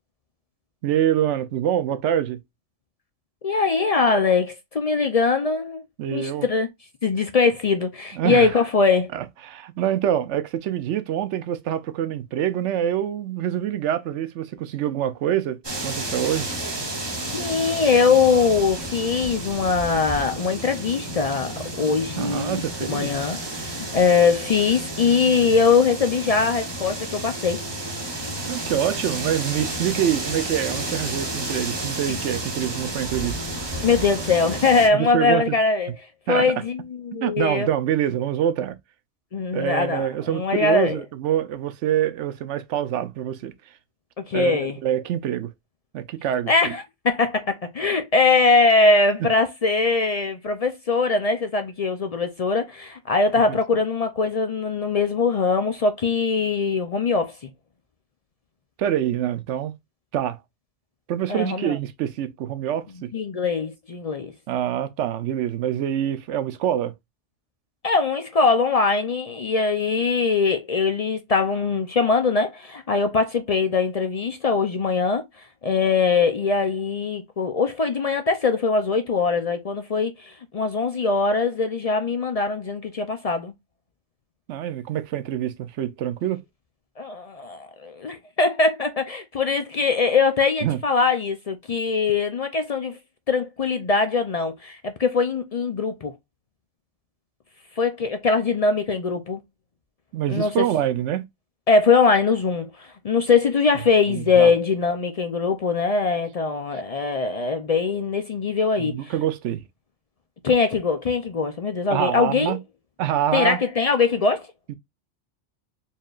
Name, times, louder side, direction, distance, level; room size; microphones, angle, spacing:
voice 1, 0.8-2.4 6.0-6.5 8.1-8.5 9.1-16.5 22.2-23.1 28.5-33.4 34.9-35.5 36.3-36.6 37.2-38.8 39.5-43.5 44.3-45.5 45.9-46.7 49.2-49.3 53.5-53.6 58.8-59.7 60.1-60.4 61.1-63.1 64.5-66.9 84.5-86.4 90.6-90.8 100.1-101.2 104.1-104.5 108.8-109.6 111.9-112.6 113.0-113.6, right 10 dB, 80° right, 0.9 m, -25 dB
voice 2, 3.4-5.8 6.1-6.7 7.0-9.1 17.3-22.6 22.9-27.6 32.1-32.2 33.8-35.9 36.3-37.7 39.3-41.0 44.2-44.8 46.5-57.5 61.3-61.8 63.1-64.3 67.8-75.2 75.6-83.5 87.0-93.0 93.3-96.1 97.8-99.4 100.3-100.7 101.7-109.1 110.4-112.6 113.3-114.5, left 4 dB, 55° left, 0.4 m, -22 dB
sound 1, 15.6-34.9, right 1 dB, 25° right, 0.9 m, -31 dB
4.3 x 3.3 x 2.3 m
omnidirectional pair, 1.2 m